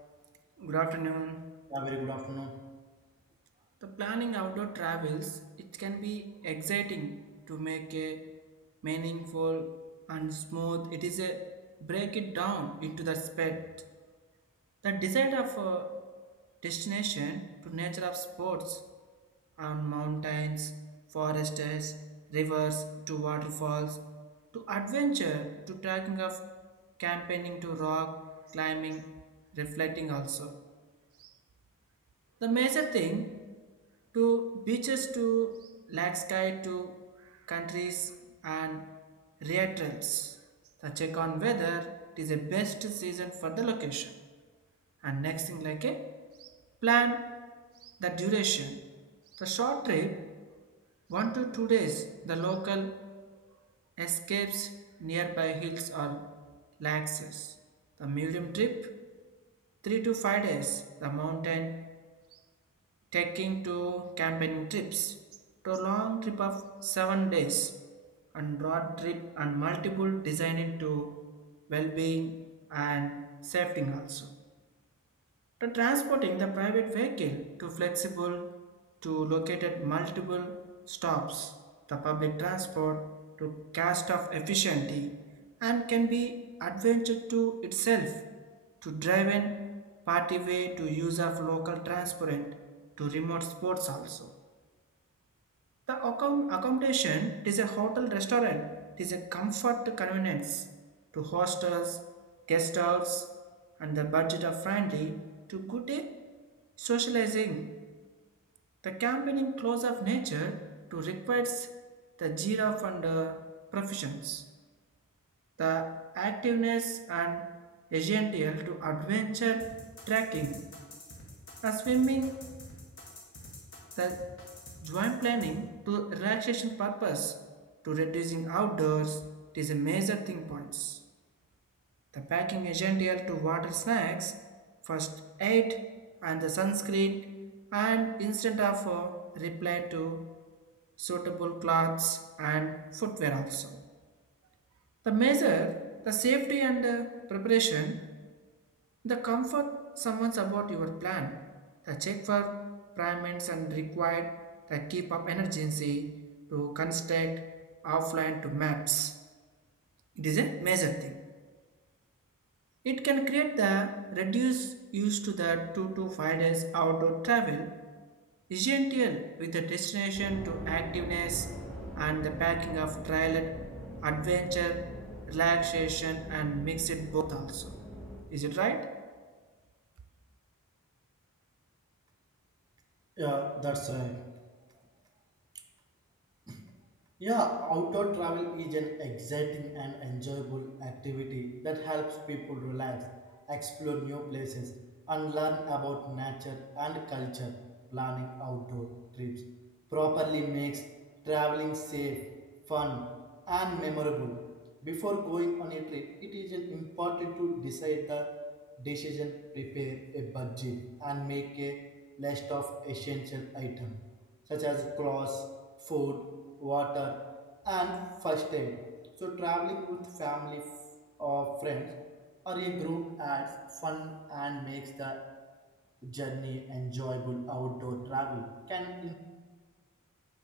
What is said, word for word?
Good afternoon. Yeah, very good afternoon. The planning outdoor travels, it can be exciting to make a meaningful and smooth. It is a break it down into the sped. The decide of a destination to nature of sports on mountains, forests, rivers to waterfalls, to adventure to tracking of campaigning to rock climbing, reflecting also. The major thing to beaches to lake sky to countries and theatrals. The check on weather it is a best season for the location. And next thing like a plan the duration. The short trip one to two days. The local escapes nearby hills or lakes. The medium trip three to five days. The mountain taking to campaigning trips to a long trip of seven days and road trip and multiple designed to well-being and safety also. To transporting the private vehicle to flexible to located multiple stops, the public transport to cost of efficiency and can be adventure to itself to drive in party way to use of local transport to remote sports also. The accom- accommodation it is a hotel restaurant, it is a comfort convenience to hostels, guest house, and the budget of friendly to good day socializing. The campaigning close of nature to requires the giraffe and uh, professions. The activeness and essential to adventure trekking. The swimming the joint planning to relaxation purpose to reducing outdoors it is a major thing points. The packing essential to water snacks, first aid and the sunscreen and instant of uh, reply to suitable clothes and footwear also. The measure, the safety and uh, preparation, the comfort someone's about your plan, the check for payments and required the keep up emergency to construct offline to maps. It is a major thing. It can create the reduce use to the two to five days outdoor travel essential with the destination to activeness and the packing of trail adventure, relaxation and mix it both also. Is it right? Yeah, that's right. Yeah, outdoor travel is an exciting and enjoyable activity that helps people relax, explore new places, and learn about nature and culture. Planning outdoor trips properly makes traveling safe, fun, and memorable. Before going on a trip, it is important to decide the decision, prepare a budget, and make a list of essential items such as clothes, food, water, and first aid. So, traveling with family f- or friends or a group adds fun and makes the journey enjoyable. Outdoor travel can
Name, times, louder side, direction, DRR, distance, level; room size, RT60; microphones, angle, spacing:
voice 1, 0.6-1.4 3.8-7.2 7.5-8.3 8.8-9.7 10.1-11.5 11.8-13.6 14.8-15.9 16.2-16.3 16.6-18.8 19.6-20.7 21.1-22.0 22.3-24.0 24.5-26.4 27.0-28.2 28.5-29.0 29.5-30.5 32.4-33.4 34.1-37.0 37.5-38.1 38.4-38.9 39.4-40.4 40.8-44.1 45.0-46.1 46.4-46.5 46.8-47.3 47.8-48.9 49.3-50.3 51.1-53.0 54.0-54.7 55.0-56.3 56.8-57.5 58.0-58.9 59.8-61.8 63.1-65.2 65.6-67.7 68.3-71.2 71.7-72.4 72.7-74.3 75.6-78.5 79.0-80.6 80.9-81.5 81.9-83.1 83.4-85.2 85.6-88.2 88.8-89.7 90.1-92.6 93.0-94.3 95.9-100.6 101.1-102.0 102.5-103.2 103.8-105.2 105.5-106.1 106.8-107.7 108.8-111.7 112.2-113.4 113.7-114.4 115.6-117.5 117.9-119.7 120.1-120.7 121.6-122.4 124.0-124.2 124.8-127.3 127.8-129.2 129.5-131.0 132.1-134.4 134.9-135.8 136.2-137.4 137.7-140.3 141.0-143.8 145.1-148.1 149.0-151.4 151.8-152.7 153.0-154.3 154.7-156.2 156.5-157.4 157.8-159.1 160.2-161.2 162.8-167.8 168.5-171.5 172.0-173.6 174.0-174.8 175.3-177.7 178.3-178.9, right 6 dB, 65° right, 10 dB, 0.4 m, -31 dB
voice 2, 1.7-2.6 183.2-184.3 186.5-186.6 187.2-193.1 193.5-194.8 195.1-197.6 197.9-199.4 199.9-200.9 201.2-202.3 202.7-203.1 203.5-204.5 204.8-208.4 208.8-211.8 212.2-214.0 214.5-215.6 215.9-216.3 216.6-217.3 217.6-218.8 219.2-220.7 221.2-222.0 222.5-225.3 226.0-229.1, right 2 dB, 20° right, 6 dB, 0.5 m, -34 dB
sound 1, 119.6-125.5, left 1 dB, 60° left, 1.7 m, -47 dB
sound 2, 170.1-178.2, equal, 5° left, 1.8 m, -42 dB
8.1 x 4.5 x 5.6 m, 1.5 s
head